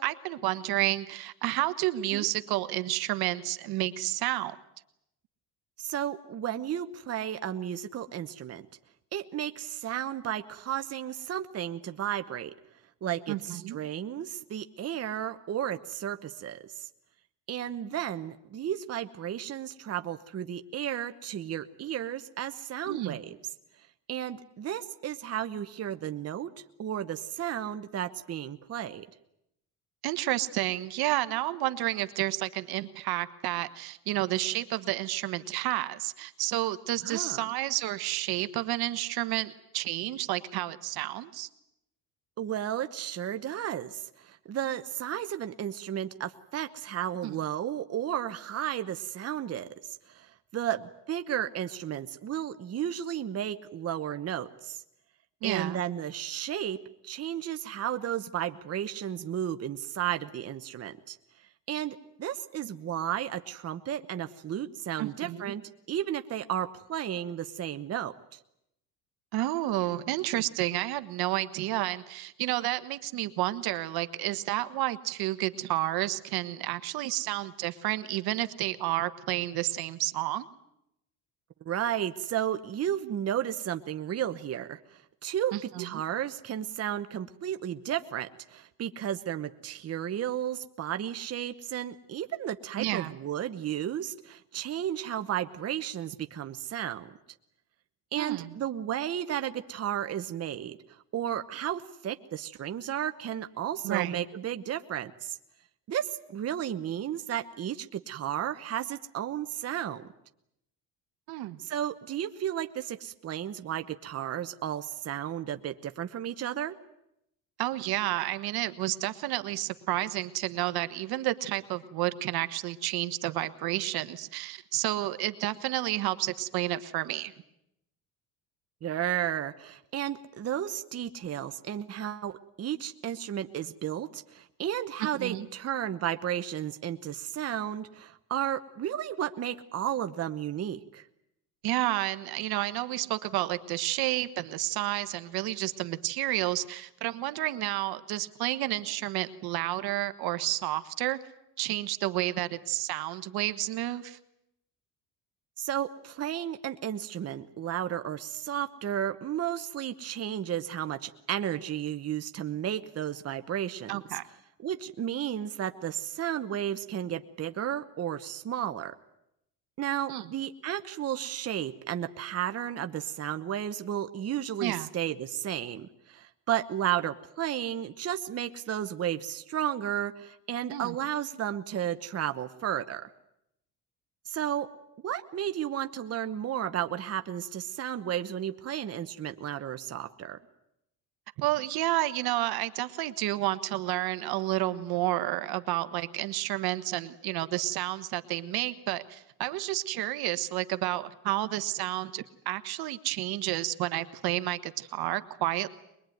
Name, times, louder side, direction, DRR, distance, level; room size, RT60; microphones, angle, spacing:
voice 1, 0.0-4.5 13.3-13.8 22.9-23.2 30.0-41.5 47.2-47.4 55.4-55.8 65.0-65.5 69.3-80.5 85.5-85.9 92.8-93.1 98.2-98.5 103.8-104.2 111.3-111.6 117.6-127.3 135.0-135.5 141.6-151.2 151.6-154.2 163.9-164.2 170.1-170.3 174.6-174.9 180.7-181.0 191.4-205.7, right 16 dB, 70° right, 11 dB, 1.3 m, -30 dB
voice 2, 5.8-8.6 9.1-12.5 13.0-16.9 17.5-23.4 24.1-26.5 26.8-29.0 37.0-37.4 42.4-49.7 50.1-54.8 55.4-56.8 57.0-61.2 61.7-65.6 65.9-68.4 81.6-97.1 98.1-100.8 101.1-105.4 105.9-110.0 111.6-116.7 128.8-141.1 155.6-164.2 164.6-168.9 169.8-183.1 184.3-184.7 185.0-190.4, right 10 dB, 40° right, 8 dB, 1.1 m, -33 dB
22.5 x 22.0 x 9.3 m, 0.82 s
cardioid pair, 115°, 38 cm